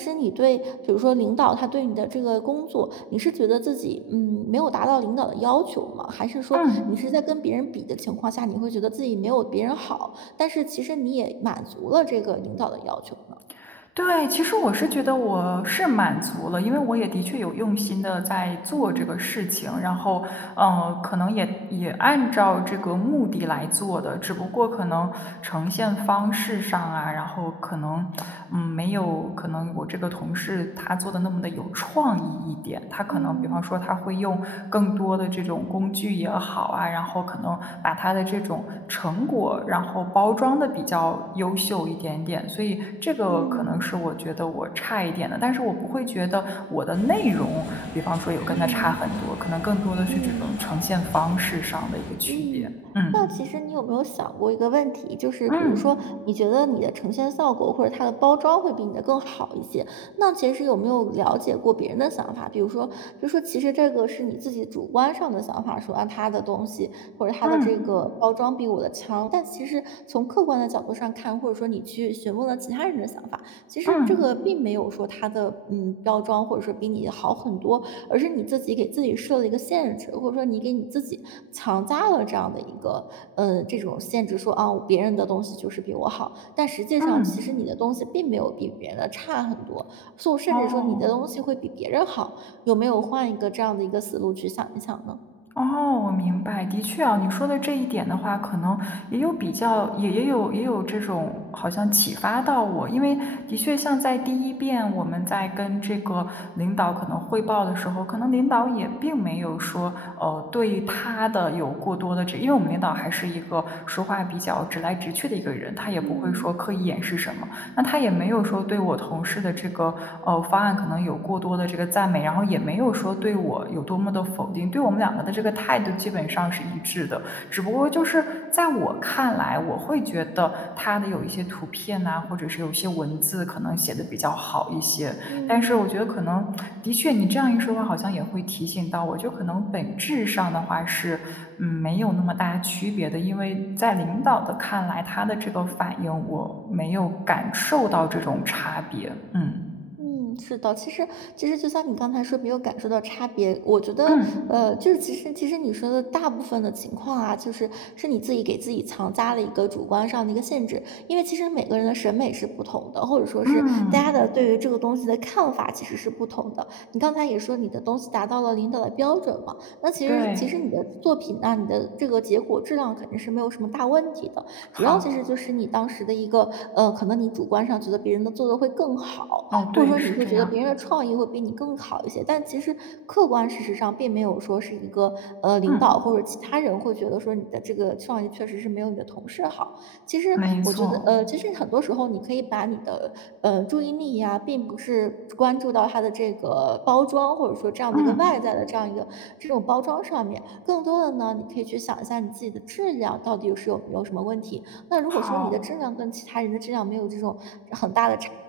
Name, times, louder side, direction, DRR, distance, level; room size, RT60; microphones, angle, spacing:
voice 1, 0.0-6.6 6.9-13.0 18.8-19.1 33.1-33.6 43.3-43.9 48.5-49.0 50.1-50.5 52.3-52.7 53.1-56.0 56.3-73.1 73.4-95.2 116.0-116.5 135.3-135.9 150.0-154.2 154.5-163.6 163.9-179.4 179.8-190.4 190.6-208.3, right 12 dB, 70° right, 17 dB, 0.6 m, -24 dB
voice 2, 13.5-53.2 55.5-55.8 67.4-67.8 73.8-74.1 87.0-87.3 90.5-91.1 95.6-149.6 154.1-154.3 163.4-164.0 170.1-170.5 174.7-175.0 179.5-180.5 185.7-185.8 190.3-191.0 197.9-198.2 205.1-205.6, left 1 dB, 5° left, 8 dB, 1.1 m, -25 dB
sound 1, 46.9-52.1, left 2 dB, 40° left, 3.4 m, -37 dB
10.5 x 8.7 x 9.3 m, 2.1 s
cardioid pair, 90°, 30 cm